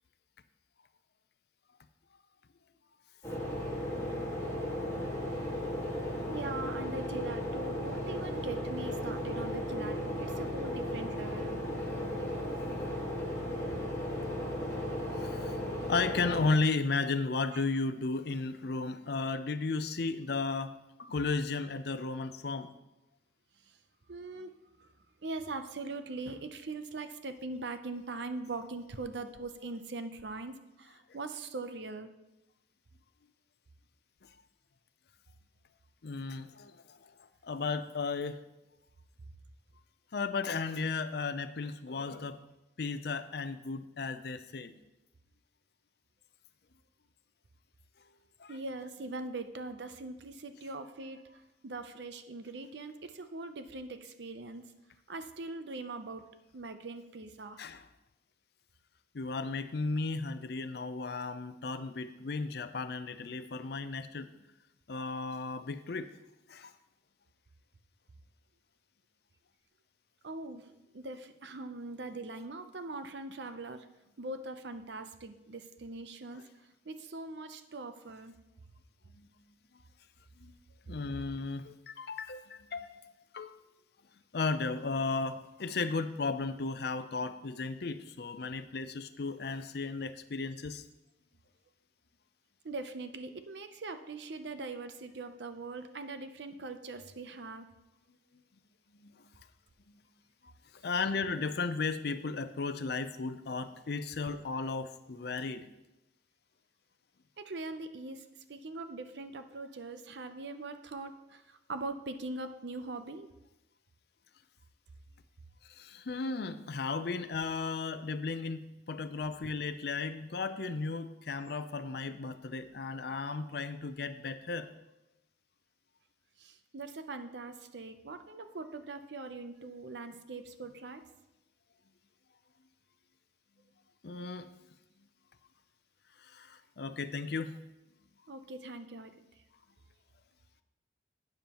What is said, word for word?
Yeah, and the gelato. Don't even get me started on the gelato. It's a whole different level. I can only imagine. What do you do in Rome? Uh, did you see the Colosseum at the Roman Forum? Mm, yes, absolutely. It feels like stepping back in time, walking through the, those ancient ruins was so real. Mm, uh, but I, uh, but and yeah, uh, Naples was the pizza and good as they say. Yes, even better, the simplicity of it, the fresh ingredients, it's a whole different experience. I still dream about migrant pizza. You are making me hungry now. I'm torn between Japan and Italy for my next uh, big trip. Oh, the, f- um, the dilemma of the modern traveler. Both are fantastic destinations with so much to offer. Mm, uh, Dev, uh, it's a good problem to have thought, isn't it? So many places to and see and experiences. Definitely, it makes you appreciate the diversity of the world and the different cultures we have. And there are different ways people approach life, food, art, itself, all of varied. It really is. Speaking of different approaches, have you ever thought about picking up new hobby? Hmm, have been uh, dabbling in photography lately. I got a new camera for my birthday and I'm trying to get better. That's a fantastic. What kind of photography are you into? Landscapes, portraits? Mm, okay, thank you. Okay, thank you. I get it.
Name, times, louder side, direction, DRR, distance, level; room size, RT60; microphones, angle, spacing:
sound 1, 3.2-16.5, left 1 dB, 20° left, 2.7 m, -35 dB
voice 1, 6.3-11.6 17.4-17.6 23.7-23.8 24.1-24.5 24.8-24.9 25.2-32.1 48.5-54.7 55.1-56.3 56.5-57.6 70.2-73.9 74.2-76.4 76.8-78.4 92.6-97.7 107.4-113.3 126.4-131.0 138.3-139.1, right 3 dB, 70° right, 9 dB, 0.7 m, -41 dB
voice 2, 11.7-12.2 15.1-15.6 15.9-22.7 34.2-34.3 36.0-37.1 37.4-38.4 40.1-42.4 42.8-44.7 48.4-48.6 57.6-57.9 59.1-64.3 64.9-66.2 66.5-66.7 76.3-76.4 79.1-79.3 80.4-80.5 80.9-83.5 84.3-90.8 98.9-99.1 100.4-100.5 100.8-105.7 115.6-124.7 134.0-134.5 136.2-137.6, left 4 dB, 60° left, 11 dB, 0.5 m, -35 dB
12.5 x 9.1 x 3.0 m, 0.96 s
head